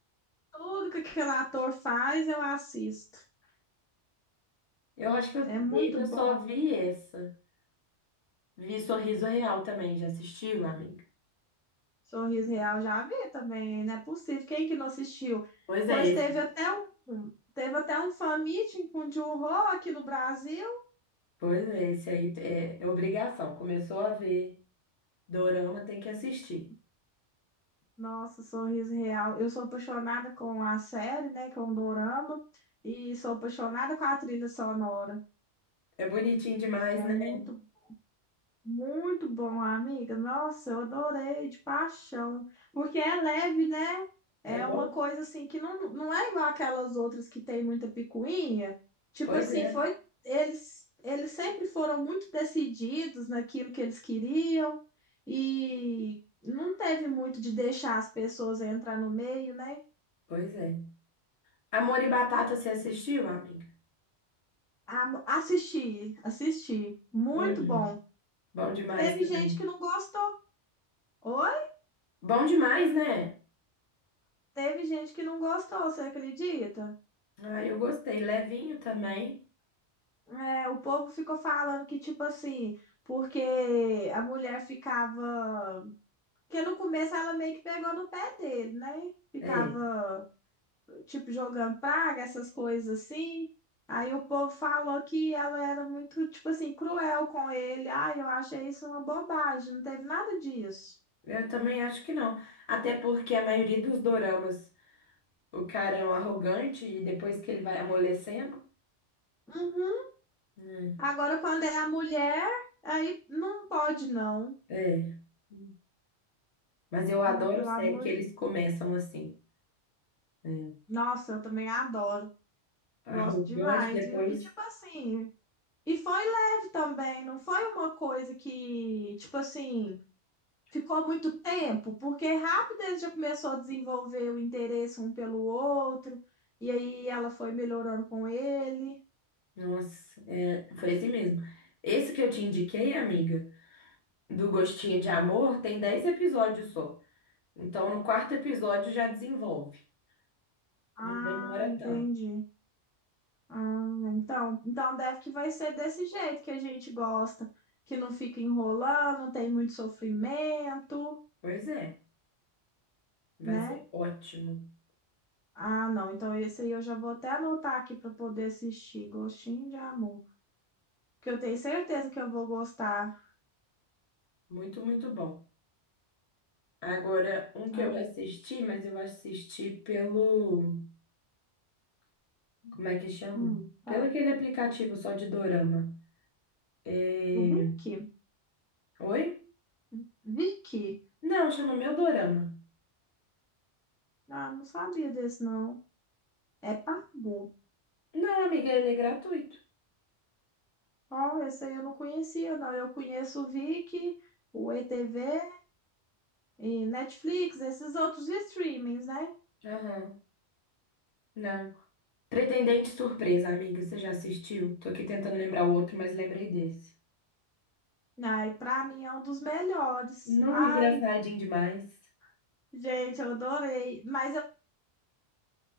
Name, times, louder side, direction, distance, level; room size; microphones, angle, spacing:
voice 1, 0.5-3.2 5.4-6.4 12.1-15.5 15.9-17.3 17.6-20.8 28.0-32.4 32.8-35.2 36.9-37.6 38.6-42.4 42.7-44.0 44.4-48.7 49.1-49.9 50.2-50.7 51.0-54.8 55.3-56.2 56.4-59.8 64.9-68.0 69.0-70.3 71.2-71.7 74.6-76.9 80.3-82.8 83.1-85.9 86.5-90.2 90.9-93.5 93.9-100.9 109.5-110.1 111.0-114.5 117.3-118.1 120.9-122.3 123.1-125.3 125.9-130.0 130.7-136.2 136.6-138.9 151.0-152.4 153.5-157.5 157.9-161.2 163.4-163.8 165.6-170.2 171.2-173.2 177.7-178.0 183.3-184.1 187.3-187.6 187.8-188.0 189.9-191.0 194.3-195.8 196.6-197.5 201.1-204.1 204.5-205.6 206.6-209.3 218.2-221.0 222.7-224.4, equal, 5° left, 0.5 m, -33 dB
voice 2, 5.0-7.3 8.6-11.0 15.7-16.2 21.4-24.5 25.3-26.7 36.0-37.4 44.5-44.9 49.3-49.8 60.3-60.9 61.7-63.7 67.3-67.9 68.5-69.6 72.2-73.3 77.4-79.4 89.4-89.7 101.3-104.6 105.5-108.6 110.6-111.0 114.7-115.2 115.5-115.7 116.9-119.3 120.4-120.8 123.1-124.4 139.6-140.0 140.3-141.5 141.8-143.5 144.3-147.0 147.6-149.8 151.0-152.0 161.4-161.9 163.4-164.7 174.5-175.4 176.8-180.9 182.6-186.0 186.9-187.8 189.0-189.5 191.2-192.6 198.1-199.6 209.6-210.1 211.4-211.7 212.3-216.8 220.3-221.9, left 3 dB, 70° left, 1.1 m, -30 dB
3.6 x 2.2 x 2.4 m
omnidirectional pair, 1.2 m